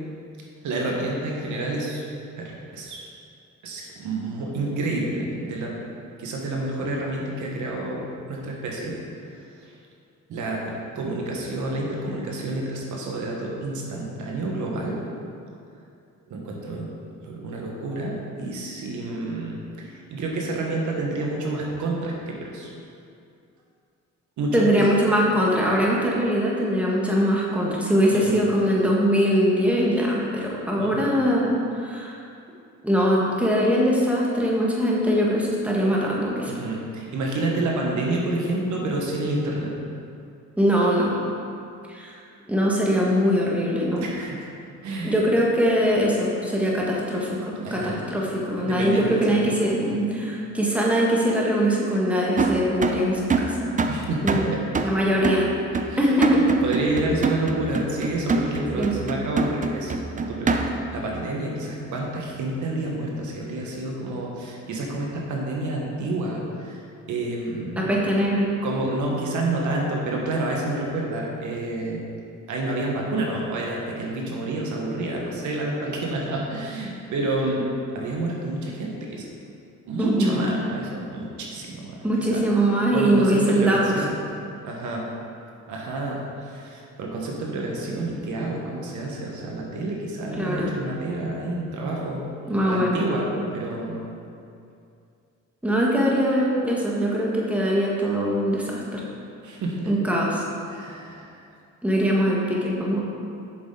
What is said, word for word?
La herramienta en general es súper, es es mu increíble, de la quizás de las mejores herramientas que ha creado nuestra especie. La comunicación, la intercomunicación y traspaso de datos instantáneo global, lo encuentro lo una locura y si, mm, y creo que esa herramienta tendría mucho más contras que pros. Mucho Tendría mucho más contra. Ahora en esta realidad tendría muchas más contras. Si hubiese sido como en el dos mil diez ya, pero ahora no, quedaría en desastre y mucha gente yo creo que se estaría matando quizás. Ujú. Imagínate la pandemia, por ejemplo, pero sin el Internet. No, no. No, sería muy horrible, no. Yo creo que eso sería catastrófico, Ajá. catastrófico. Nadie, yo creo que nadie Dependencia. quisiera, quizá nadie quisiera reunirse con nadie, se reuniría en su casa. Mm, la mayoría. Podría llegar a ser una locura. Sí, eso porque se Sí. me acaba de ocurrir eso. La pandemia, quizás cuánta gente habría muerto si habría sido como, quizás como estas pandemias antiguas. La Em, peste negra. como no, quizás no tanto, pero claro, a eso me recuerda. Eh, ahí no habían vacunas, ¿no? Obviamente que el bicho moría o se moría, no sé, la verdad que nada. Pero mm, habría muerto mucha gente, quizás. Mucho Ujú. más, muchísimo más, quizás. Muchísimo más Por y no concepto de hubiesen datos. prevención. Ajá, ajá. Por concepto de prevención, ¿y qué hago? ¿Cómo se hace? O sea, la tele quizás habría Claro. hecho una pega ahí, un trabajo a Más o la menos. antigua, pero No, quedaría eso, yo creo que quedaría todo un desastre, un caos. No iríamos en pique como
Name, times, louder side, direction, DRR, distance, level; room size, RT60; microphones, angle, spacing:
voice 1, 0.6-2.1 2.3-3.1 3.6-5.8 6.2-9.0 9.2-9.7 10.3-15.0 16.3-16.9 17.2-22.7 24.4-24.6 28.1-28.4 30.7-31.1 36.5-39.7 44.0-44.5 44.8-45.2 47.6-48.0 48.6-50.0 53.9-54.6 55.9-66.8 67.1-67.9 68.6-72.0 72.5-77.7 77.9-79.3 79.9-82.4 82.9-84.1 84.6-85.1 85.7-92.2 92.6-94.1 99.4-99.9 100.7-101.4, right 2 dB, 75° right, -1 dB, 1.4 m, -29 dB
voice 2, 24.5-32.1 32.8-36.5 40.6-41.1 41.9-42.1 42.5-44.1 45.0-53.7 54.2-54.5 54.8-55.5 56.0-56.5 58.8-58.9 67.7-68.5 80.0-80.5 82.0-84.0 90.4-90.7 92.5-93.0 95.6-99.0 99.8-100.4 101.8-103.0, equal, 5° right, -4 dB, 1.5 m, -22 dB
sound 1, 52.4-61.0, right 4 dB, 25° right, 0.5 m, -26 dB
7.6 x 6.6 x 3.9 m, 2.5 s
cardioid pair, 90°, 30 cm